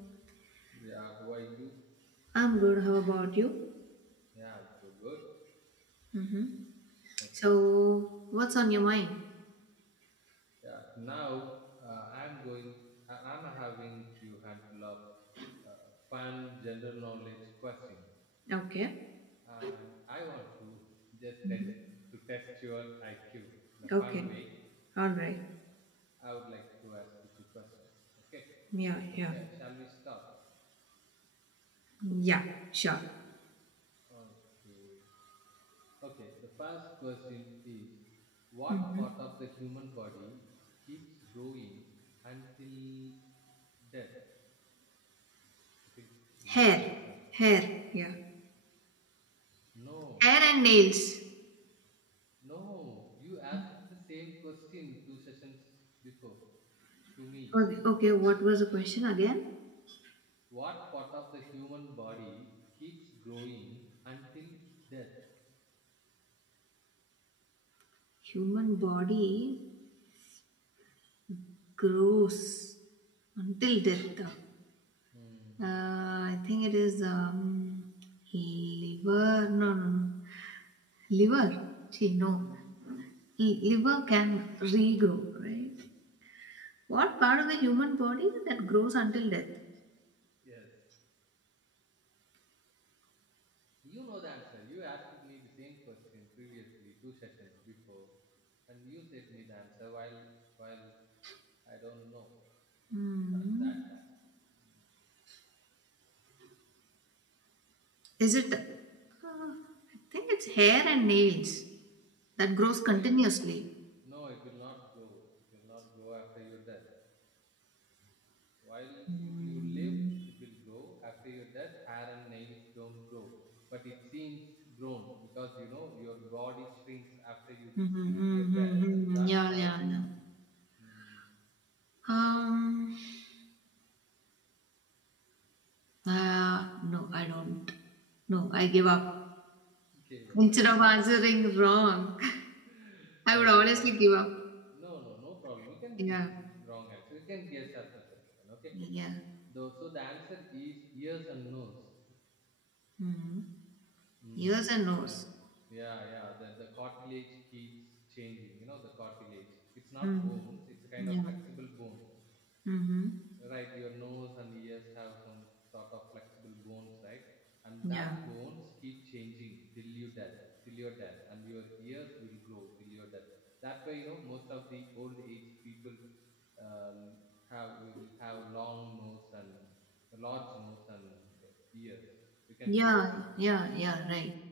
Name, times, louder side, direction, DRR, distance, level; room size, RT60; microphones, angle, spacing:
voice 1, 0.7-1.8 4.3-5.3 7.2-7.3 10.2-10.3 10.6-12.8 13.1-15.0 15.6-18.0 19.4-20.8 21.1-21.7 22.1-23.5 23.8-24.5 26.2-27.1 27.5-28.0 28.3-28.5 29.1-30.4 34.1-34.3 34.6-35.0 36.0-38.0 38.5-40.4 40.8-41.9 42.2-43.1 43.8-44.2 46.0-46.1 46.3-47.1 49.7-50.2 52.4-56.4 57.2-57.5 60.1-60.2 60.5-62.5 62.7-64.6 64.9-65.1 75.1-75.6 90.4-90.7 93.8-98.1 98.7-100.3 100.6-100.9 101.6-102.3 103.3-104.0 104.6-104.8 112.9-113.3 114.0-115.3 115.5-116.9 118.6-123.3 123.7-127.8 128.3-129.8 130.8-131.4 139.9-140.8 142.7-143.9 144.7-148.0 148.4-148.7 149.5-151.9 154.2-154.7 154.9-155.2 155.7-159.5 159.8-162.1 163.4-165.5 165.7-167.2 167.6-173.2 173.6-176.3 176.6-177.2 177.5-179.7 180.1-182.0 182.6-183.0, right 1 dB, 45° right, 0 dB, 2.3 m, -48 dB
voice 2, 2.3-3.6 6.1-6.5 7.3-9.2 15.4-15.5 18.5-18.9 19.6-19.7 21.4-21.7 23.8-24.2 25.0-25.4 28.7-29.3 32.0-32.5 32.7-33.0 38.7-39.0 46.5-46.8 47.3-48.2 50.2-51.2 53.5-53.6 57.5-59.5 68.2-69.6 71.3-71.4 71.8-72.7 73.4-74.3 75.6-77.8 78.3-80.6 81.1-81.6 81.9-83.1 83.4-85.7 86.3-89.5 101.2-101.3 102.9-103.8 108.2-108.6 109.2-109.6 110.1-111.6 112.4-113.6 119.1-120.1 127.8-130.1 132.0-133.3 136.0-137.6 138.3-139.1 140.3-142.5 143.3-144.3 146.0-146.3 148.7-149.1 153.0-153.5 154.4-155.2 160.0-160.3 161.0-161.3 162.7-163.1 167.8-168.2 182.7-184.3, right 2 dB, 70° right, 7 dB, 1.3 m, -28 dB
29.0 x 13.5 x 9.1 m, 1.3 s
head